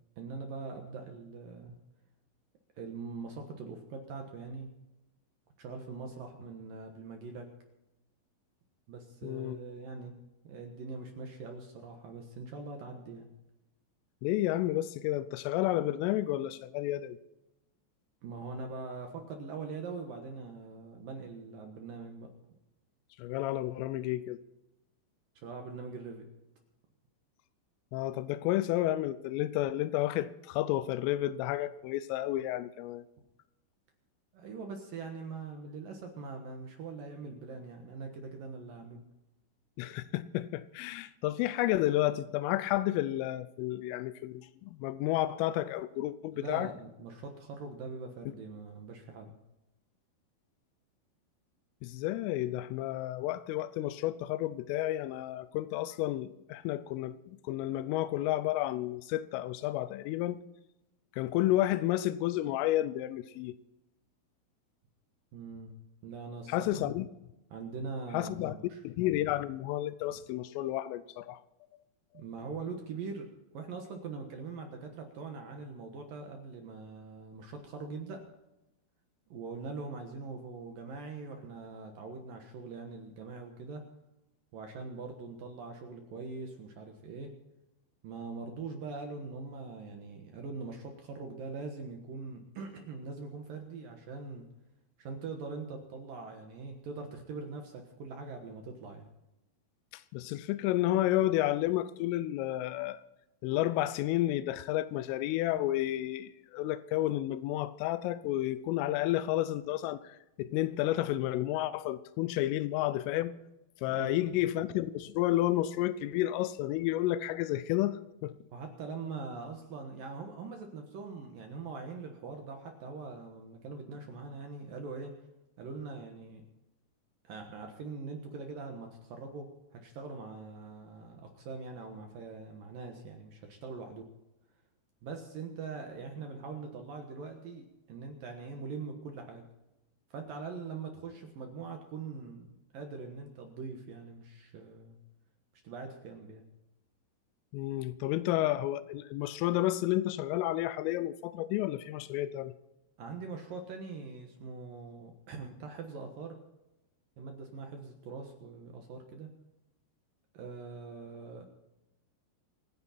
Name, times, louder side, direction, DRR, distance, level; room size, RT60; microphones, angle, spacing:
voice 1, 0.2-1.8 2.8-4.7 5.6-7.5 8.9-10.2 10.4-13.3 18.2-22.3 25.4-26.3 34.3-39.0 46.3-49.4 65.3-65.7 66.0-67.0 67.5-68.8 72.1-73.3 73.5-78.2 79.3-83.9 84.5-87.3 88.0-94.5 95.0-99.1 113.9-114.4 118.5-125.1 125.6-126.4 127.2-134.1 135.0-139.5 140.1-145.0 145.6-146.5 153.0-156.4 157.2-159.3 160.3-161.5, right 4 dB, 65° right, 4 dB, 2.4 m, -42 dB
voice 2, 9.2-9.6 14.2-17.2 23.2-24.4 27.9-33.0 39.8-46.7 51.8-60.4 61.1-63.5 66.5-67.1 68.1-71.4 99.9-103.0 103.4-113.3 113.8-118.3 147.5-152.5, left 15 dB, 90° left, 15 dB, 3.2 m, -31 dB
25.5 x 9.9 x 4.3 m, 0.95 s
omnidirectional pair, 5.7 m